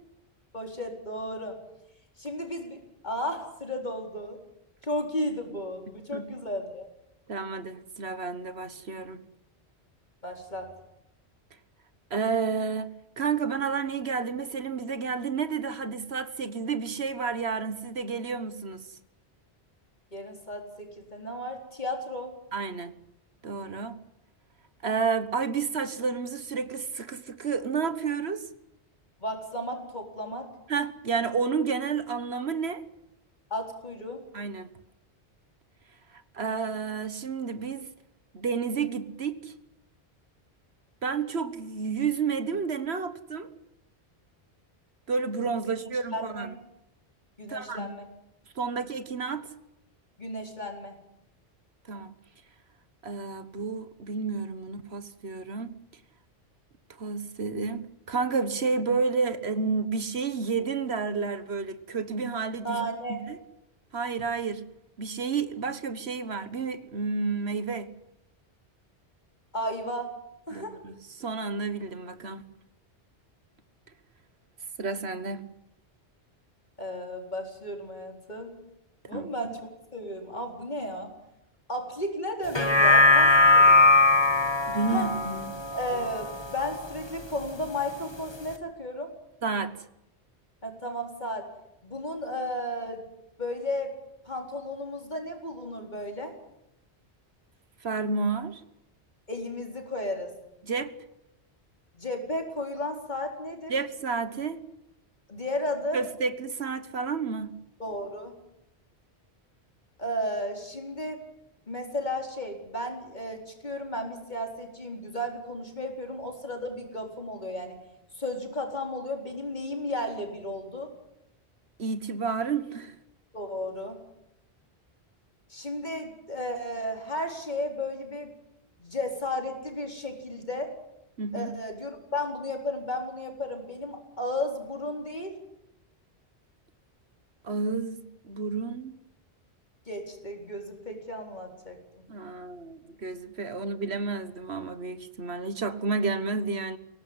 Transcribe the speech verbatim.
Poşet doğru. Şimdi biz bir... Ah süre doldu. Çok iyiydi bu. Bu çok güzeldi. Tamam hadi sıra bende başlıyorum. Başlat. Ee, kanka ben Alanya'ya geldiğimde Selim bize geldi. Ne dedi? Hadi saat sekizde bir şey var yarın. Siz de geliyor musunuz? Yarın saat sekizde ne var? Tiyatro. Aynen. Doğru. Ee, ay biz saçlarımızı sürekli sıkı sıkı ne yapıyoruz? Vakslamak, toplamak. Heh, yani onun genel anlamı ne? At kuyruğu. Aynen. Ee, şimdi biz denize gittik. Ben çok yüzmedim de ne yaptım? Böyle bronzlaşıyorum falan. Güneşlenme. Tamam. Güneşlenme. Sondaki ekini at. Güneşlenme. Tamam. Ee, bu bilmiyorum bunu pas diyorum. Pas dedim. Kanka bir şey böyle e, bir şeyi yedin derler böyle kötü bir hali Nane. düştüğünde. Hayır hayır. Bir şeyi başka bir şey var. Bir mm, meyve. Ayva. Doğru. Son anda bildim bakalım. Sıra sende. Ee, başlıyorum hayatım. Bunu Tamam. ben çok seviyorum. Abi bu ne ya? Aplik ne demek ya? Pas diyorum. Bilmiyorum bunu. Ee, ben sürekli kolumda Michael Kors ne takıyorum? Saat. Ha, tamam saat. Bunun eee, böyle pantolonumuzda ne bulunur böyle? Fermuar. Elimizi koyarız. Cep. Cebe koyulan saat nedir? Cep saati. Diğer adı Köstekli saat falan mı? doğru. Eee, şimdi mesela şey ben eee, çıkıyorum ben bir siyasetçiyim güzel bir konuşma yapıyorum o sırada bir gafım oluyor yani sözcük hatam oluyor benim neyim yerle bir oldu? İtibarın. Doğru. Şimdi eee, her şeye böyle bir cesaretli bir şekilde Hı hı. eee, diyorum ben bunu yaparım ben bunu yaparım benim ağız burun değil Ağız, burun. geçti gözü peki anlatacaktım. Ha, gözü pe onu bilemezdim ama büyük ihtimalle hiç aklıma gelmezdi yani.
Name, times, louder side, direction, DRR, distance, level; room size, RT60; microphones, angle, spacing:
voice 1, 0.5-1.6 2.2-4.4 4.8-6.9 10.2-10.7 20.1-22.3 29.2-30.5 33.5-34.2 45.6-45.8 46.1-46.5 47.4-48.1 50.2-51.0 62.6-63.2 69.5-70.1 70.5-70.8 76.8-78.5 79.1-79.6 79.9-81.1 81.7-83.8 84.9-85.1 85.7-89.1 90.6-91.5 91.8-93.0 93.4-93.9 94.3-96.3 99.3-100.4 101.9-103.7 105.3-106.0 107.8-108.3 110.0-111.2 111.7-117.8 118.1-120.9 123.3-124.0 125.5-128.3 128.8-130.7 131.3-135.3 139.9-142.1, left 1 dB, 45° left, 3 dB, 4.4 m, -34 dB
voice 2, 7.3-9.2 12.1-18.8 22.5-22.9 23.4-24.0 24.8-28.5 30.7-32.8 34.3-34.7 36.1-37.9 38.3-39.5 41.0-43.5 45.1-46.5 47.5-47.9 48.5-49.5 51.9-52.1 53.0-55.7 57.0-62.8 63.1-63.4 63.9-64.6 65.0-67.9 70.5-72.4 74.8-75.4 79.1-79.3 84.7-85.6 89.4-89.7 97.8-98.6 100.6-100.9 103.7-104.6 105.9-107.5 121.8-123.0 131.2-131.5 137.4-139.0 142.1-146.8, right 5 dB, 70° right, 12 dB, 1.6 m, -30 dB
sound 1, 82.4-87.0 87.4-87.5, left 2 dB, 25° left, 1.9 m, -20 dB
23.5 x 18.0 x 9.8 m, 0.88 s
omnidirectional pair, 1.1 m